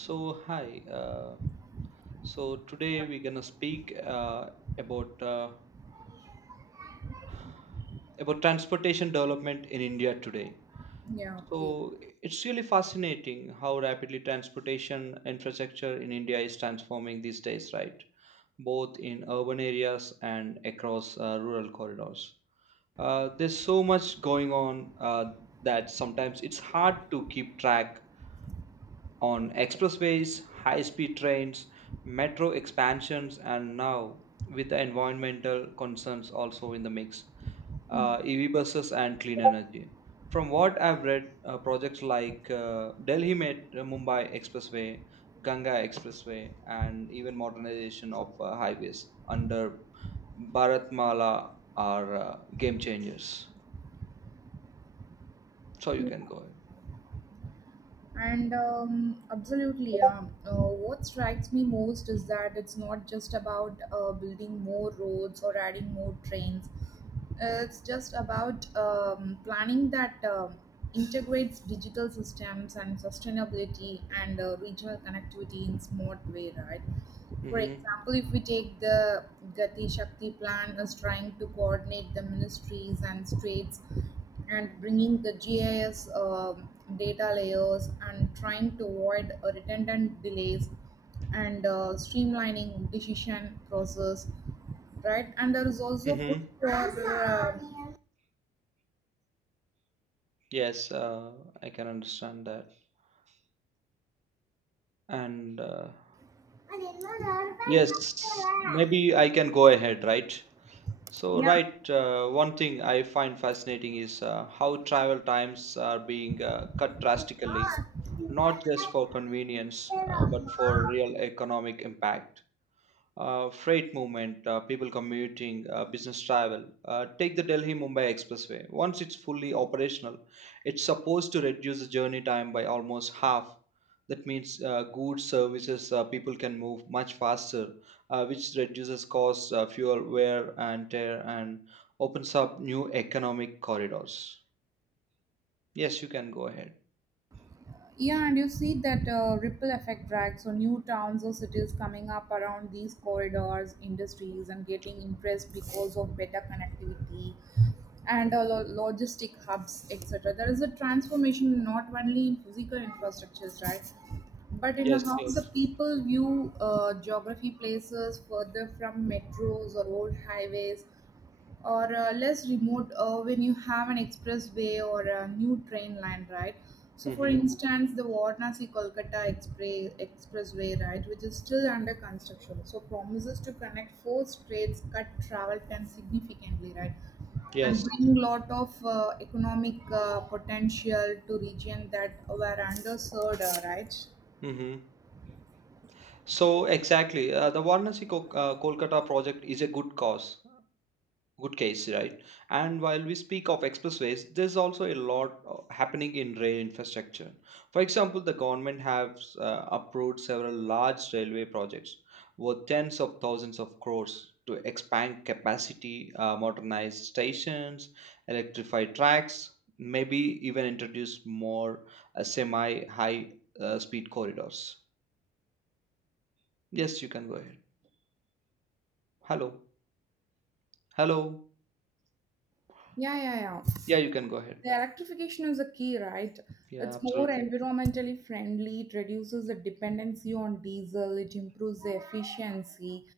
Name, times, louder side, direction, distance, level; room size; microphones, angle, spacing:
voice 1, 0.0-1.4 2.2-4.5 4.8-5.5 7.3-7.6 8.2-10.5 11.5-17.9 18.6-22.3 23.0-25.3 25.6-27.9 29.2-34.1 34.5-37.2 37.9-39.6 40.3-45.0 45.4-49.7 50.0-50.1 50.4-51.5 51.8-53.5 55.8-56.5 77.4-77.8 96.1-96.4 100.5-102.6 105.1-105.9 107.7-110.4 110.7-110.8 111.1-117.7 118.3-122.2 123.2-133.4 134.3-144.4 145.8-146.7 164.8-165.3 177.0-177.4 187.5-187.8 194.4-194.8 196.0-200.6 201.4-219.5 219.8-223.3 223.6-224.7 226.7-227.5 229.2-229.5 230.9-231.4 232.8-232.9 233.9-234.5 236.7-237.3, right 7 dB, 40° right, 2.1 m, -30 dB
voice 2, 11.1-11.7 37.9-38.1 39.4-39.6 56.0-56.1 58.2-66.6 67.4-70.5 70.9-72.1 72.4-76.8 77.5-79.2 79.6-81.3 81.6-83.7 84.5-86.5 86.9-90.6 91.3-94.2 95.0-96.2 96.6-97.9 106.7-107.8 108.2-108.9 111.3-111.6 117.1-117.8 118.2-118.9 119.9-121.0 148.0-155.4 155.7-157.3 157.6-157.7 158.1-163.8 164.6-170.8 171.6-176.5 177.2-179.9 180.3-182.2 182.9-183.3 183.6-185.0 185.3-186.2 186.6-186.9 187.6-194.0 233.0-233.6 234.6-236.3 236.8-243.0, right 4 dB, 20° right, 0.5 m, -31 dB
14.0 x 6.3 x 10.0 m
cardioid pair, 110°, 17 cm